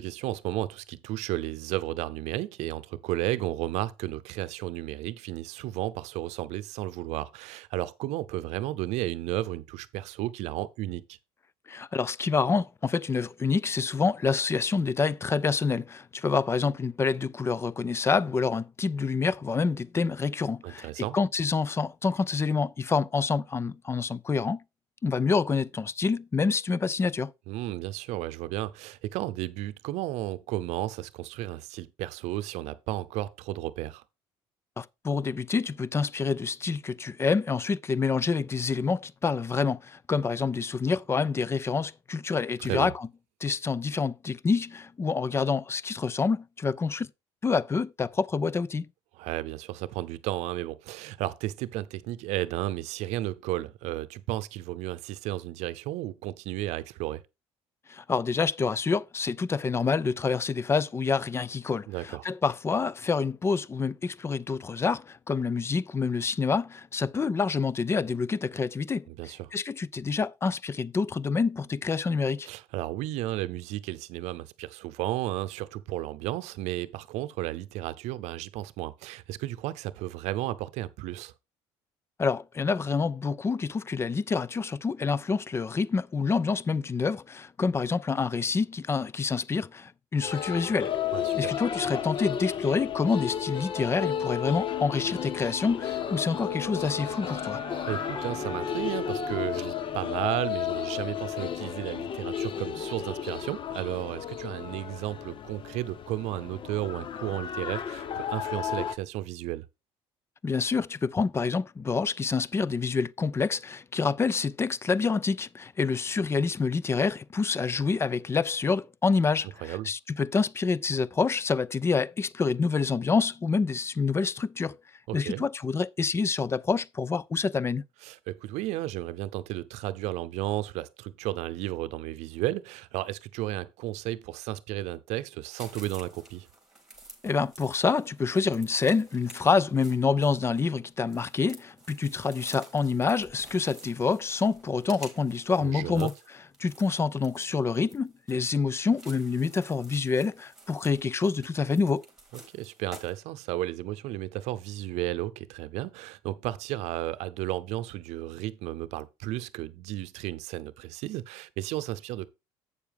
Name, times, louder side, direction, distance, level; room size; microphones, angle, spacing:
voice 1, 0.0-11.2 20.6-21.2 27.5-34.0 42.6-42.9 49.2-57.2 61.9-62.3 69.1-69.5 72.4-81.3 91.1-91.6 97.9-109.7 119.6-119.9 125.1-125.5 128.0-136.5 145.6-146.1 152.5-162.3, right 15 dB, 75° right, 0.7 m, -33 dB
voice 2, 11.7-24.6 25.0-27.3 34.8-43.1 43.4-47.1 47.4-48.9 57.9-72.5 82.2-90.9 91.3-97.6 110.4-124.8 125.1-127.8 137.2-146.1 146.6-152.0, left 5 dB, 20° left, 0.4 m, -27 dB
sound 1, 90.2-108.9, left 9 dB, 45° left, 0.8 m, -33 dB
Wind instrument woodwind instrument, 95.8-99.9, right 5 dB, 25° right, 1.4 m, -46 dB
sound 2, 135.6-153.1, right 2 dB, 5° right, 3.4 m, -51 dB
8.3 x 6.9 x 3.5 m
supercardioid pair, 95°, 12 cm